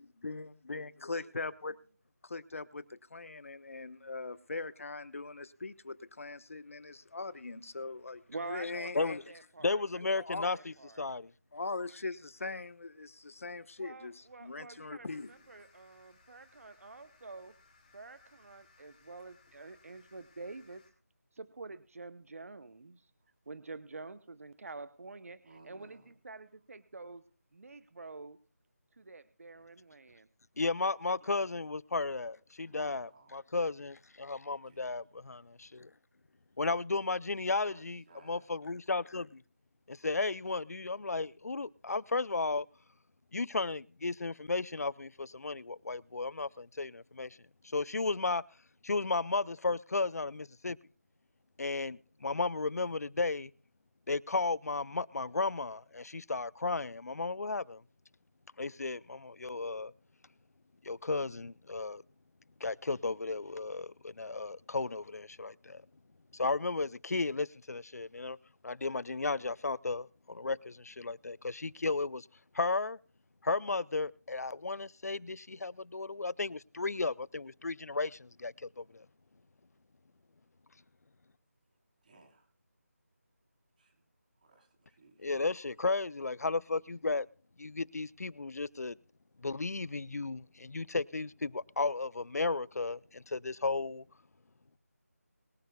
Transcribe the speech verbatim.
being being clicked up with clicked up with the Klan, and and uh, Farrakhan doing a speech with the Klan sitting in his audience. So like, well, it ain't, they, was, they was American all, Nazi Society. All this shit's the same. It's the same shit, well, just well, rinse well, and repeat. Remember, um, Farrakhan also Farrakhan as well as Angela Davis supported Jim Jones when Jim Jones was in California, mm. and when he decided to take those Negroes to that barren land. Yeah, my, my cousin was part of that. She died. My cousin and her mama died behind that shit. When I was doing my genealogy, a motherfucker reached out to me and said, "Hey, you want to do?" I'm like, "Who do?" I'm first of all, you trying to get some information off of me for some money, white boy? I'm not finna tell you the information. So she was my she was my mother's first cousin out of Mississippi, and my mama remember the day they called my my grandma and she started crying. My mama, what happened? They said, "Mama, your uh, your cousin uh, got killed over there uh, in that uh, code over there and shit like that." So I remember as a kid listening to that shit. You know, when I did my genealogy, I found the on the records and shit like that. Cause she killed. It was her, her mother, and I want to say, did she have a daughter? I think it was three of them. I think it was three generations got killed over there. Yeah, that shit crazy. Like, how the fuck you got you get these people just to believe in you, and you take these people out of America into this whole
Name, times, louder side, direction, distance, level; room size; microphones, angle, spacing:
voice 1, 0.2-1.7 2.2-2.8 3.1-8.2 8.5-9.2 10.2-10.5 11.5-15.3, left 3 dB, 55° left, 1.0 m, -40 dB
voice 2, 8.3-11.1 13.8-17.5 17.9-20.8 21.3-23.1 23.5-27.2 27.5-28.4 28.9-30.3, right 3 dB, 60° right, 0.7 m, -47 dB
voice 3, 9.6-11.3 30.6-35.9 36.6-39.4 39.9-42.7 43.3-47.4 47.7-48.4 48.8-50.8 51.6-53.5 54.1-57.8 58.6-59.9 60.8-62.0 62.6-65.8 66.3-68.4 68.6-72.3 72.5-73.0 73.4-79.1 85.2-87.3 87.6-89.0 89.4-94.0, left 3 dB, 75° left, 0.6 m, -34 dB
sound 1, 15.1-20.9, left 4 dB, 25° left, 4.2 m, -64 dB
voice 4, 25.4-26.1 31.2-31.3 32.1-32.2 32.6-33.4 34.7-35.0 37.6-38.5 82.0-82.5 83.8-84.0 84.4-85.4, right 3 dB, 30° right, 3.5 m, -59 dB
22.5 x 13.5 x 2.3 m
figure-of-eight pair, 170°, 9 cm